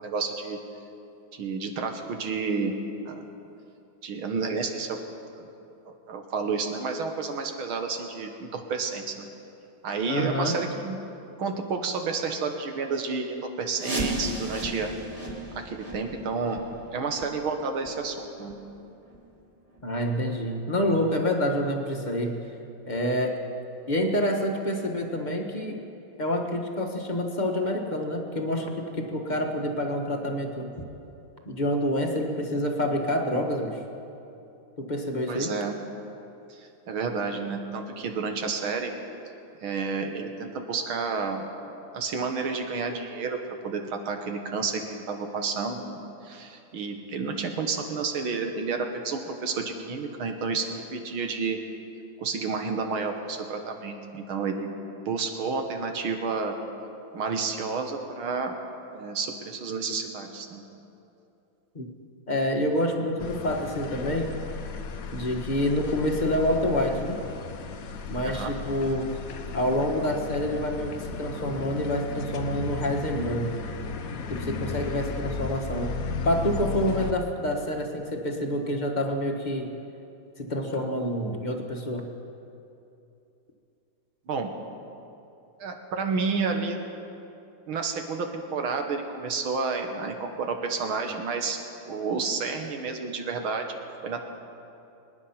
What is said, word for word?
negócio de, de, de tráfego de, de... Eu nem sei se eu, eu falo isso, né? Mas é uma coisa mais pesada, assim, de entorpecentes, né? Aí uhum. é uma série que conta um pouco sobre essa história de vendas de entorpecentes durante a, aquele tempo. Então, é uma série voltada a esse assunto, né? Ah, entendi. Não, louco, é verdade, eu lembro disso aí. É... E é interessante perceber também que é uma crítica ao sistema de saúde americano, né? Porque mostra tipo, que para o cara poder pagar um tratamento de uma doença, ele precisa fabricar drogas, bicho. Tu percebeu isso? Pois é. É verdade, né? Tanto que durante a série, é, ele tenta buscar, assim, maneiras de ganhar dinheiro para poder tratar aquele câncer que ele estava passando. E ele não tinha condição financeira, ele, ele era apenas um professor de química, então isso não impedia de conseguir uma renda maior para o seu tratamento. Então ele buscou uma alternativa maliciosa para é, suprir suas necessidades, né? É, eu gosto muito do fato assim também de que no começo ele é o Walter White, né? Mas ah. tipo, ao longo da série ele vai meio que se transformando e vai se transformando no Heisenberg. E você consegue ver essa transformação. Pra tu, qual foi o momento da, da série assim que você percebeu que ele já estava meio que se transformando em outra pessoa? Bom, pra mim ali na segunda temporada ele começou a, a incorporar o personagem, mas o, o cerne mesmo de verdade foi na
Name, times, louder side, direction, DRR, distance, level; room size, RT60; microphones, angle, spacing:
voice 1, 0.0-0.6 1.3-2.7 3.1-3.2 4.0-5.0 5.4-5.5 5.9-9.3 9.8-11.0 11.4-14.9 15.5-16.6 16.9-18.6 35.3-35.8 36.5-38.9 39.6-41.5 41.9-43.4 43.6-51.6 52.2-54.7 55.1-56.6 57.1-58.5 58.9-60.6 68.2-68.5 84.3-84.5 85.6-86.8 87.7-91.6 91.9-94.2, right 4 dB, 80° right, 4 dB, 2.2 m, -30 dB
voice 2, 10.1-10.6 19.8-22.4 22.8-23.4 23.9-25.8 26.2-30.7 31.5-33.8 34.8-35.5 61.7-61.8 62.3-64.3 65.1-67.2 68.1-69.1 69.5-73.5 74.3-76.0 76.2-79.7 80.4-82.1, left 1 dB, 25° left, 2 dB, 1.2 m, -27 dB
sound 1, 13.7-19.3 19.7-19.8 20.3-20.4 21.0-21.1 21.7-21.8, right 1 dB, 15° right, 2.5 m, -36 dB
sound 2, 63.2-77.1, left 4 dB, 55° left, 1.0 m, -35 dB
25.0 x 9.9 x 5.8 m, 2.8 s
omnidirectional pair, 2.3 m